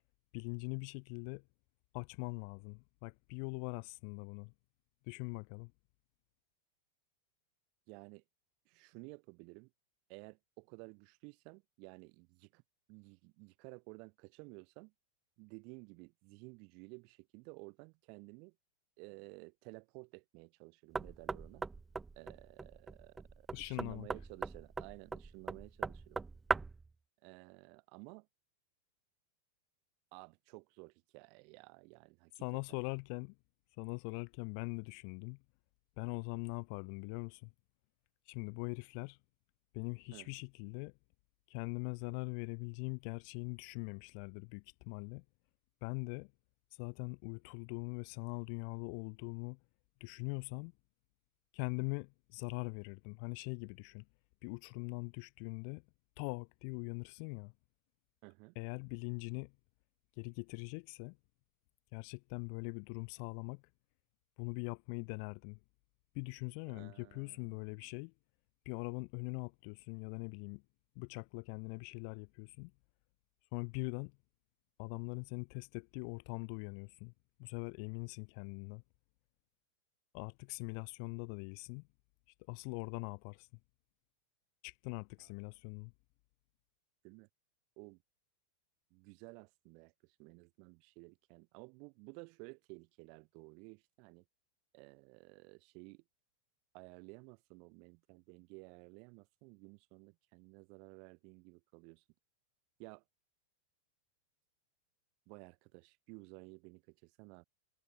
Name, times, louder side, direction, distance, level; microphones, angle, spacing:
voice 1, 0.3-1.4 1.9-4.5 5.1-5.7 23.5-24.1 32.4-33.3 33.8-35.4 36.0-37.5 38.3-39.2 39.7-40.9 41.5-45.2 45.8-46.3 46.8-49.6 50.0-50.7 51.5-54.0 54.4-55.8 56.2-57.5 58.5-59.5 60.2-61.2 61.9-63.6 64.4-65.6 66.1-68.1 68.6-70.6 70.9-72.7 73.5-74.1 74.8-77.1 77.4-78.8 80.1-81.9 82.5-83.5 84.6-85.9, left 40 dB or more, 45° left, 3.0 m, -42 dB
voice 2, 7.9-8.2 8.7-9.7 10.1-12.6 12.9-14.9 15.4-18.5 19.0-21.7 22.2-26.2 27.2-28.3 30.1-32.8 40.1-40.3 58.2-58.6 66.7-67.5 85.2-85.3 87.0-87.3 87.8-88.0 88.9-94.2 94.7-96.0 96.7-102.0 102.8-103.0 105.3-107.5, right 35 dB, 45° right, 6.4 m, -54 dB
Knock, 20.9-26.9, right 4 dB, 10° right, 5.3 m, -40 dB
figure-of-eight pair, 90°, 0 cm